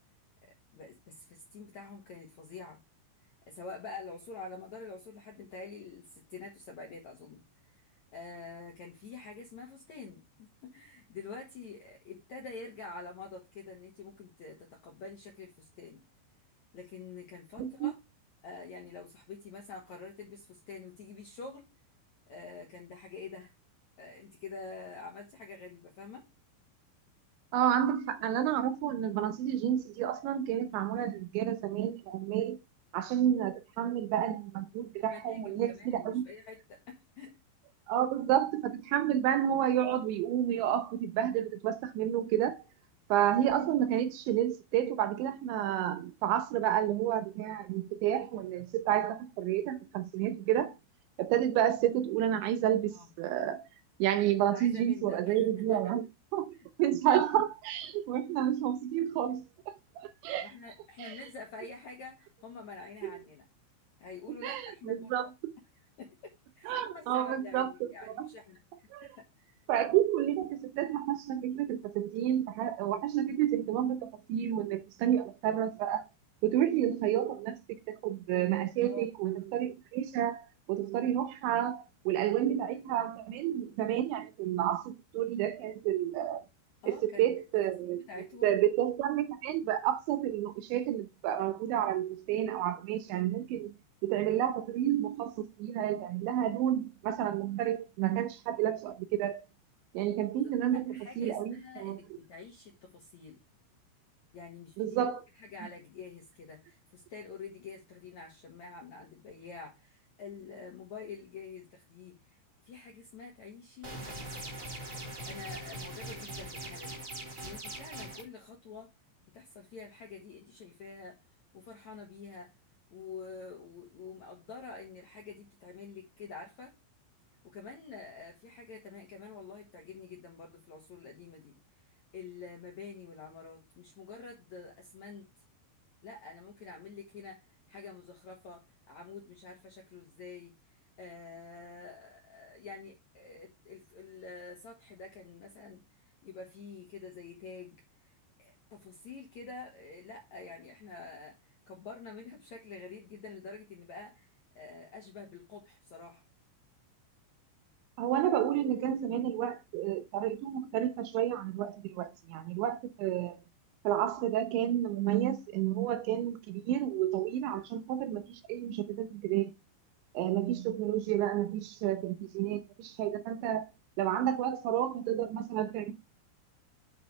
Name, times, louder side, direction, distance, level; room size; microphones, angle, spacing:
voice 1, 0.4-2.8 3.5-7.9 8.1-16.0 16.7-18.0 18.4-21.7 22.3-23.5 24.0-26.2 35.0-37.3 52.9-53.1 54.5-55.8 56.5-56.7 60.4-63.5 64.0-65.3 66.0-69.6 78.8-79.1 86.8-87.4 87.8-88.6 93.1-93.3 100.4-100.5 100.9-103.4 104.3-104.9 105.4-112.4 112.6-114.6 115.3-117.0 117.4-118.9 119.3-121.2 121.5-122.5 122.9-126.7 127.4-135.3 136.0-140.6 141.0-147.8 148.0-154.3 154.6-156.2, left 4 dB, 65° left, 1.9 m, -47 dB
voice 2, 17.6-17.9 27.5-32.6 32.9-36.2 37.9-42.6 43.1-50.7 51.2-53.6 54.0-56.0 56.3-60.5 61.0-61.2 64.4-65.5 66.7-67.7 68.9-69.1 69.7-76.1 76.4-86.4 86.9-88.0 88.4-93.7 94.0-95.3 95.6-99.4 99.9-102.0 104.8-105.2 158.0-163.4 163.8-169.5 170.1-173.7 174.0-175.9, right 11 dB, 75° right, 3.0 m, -30 dB
sound 1, 113.8-118.2, right 1 dB, 20° right, 2.4 m, -41 dB
8.9 x 6.7 x 3.2 m
omnidirectional pair, 5.7 m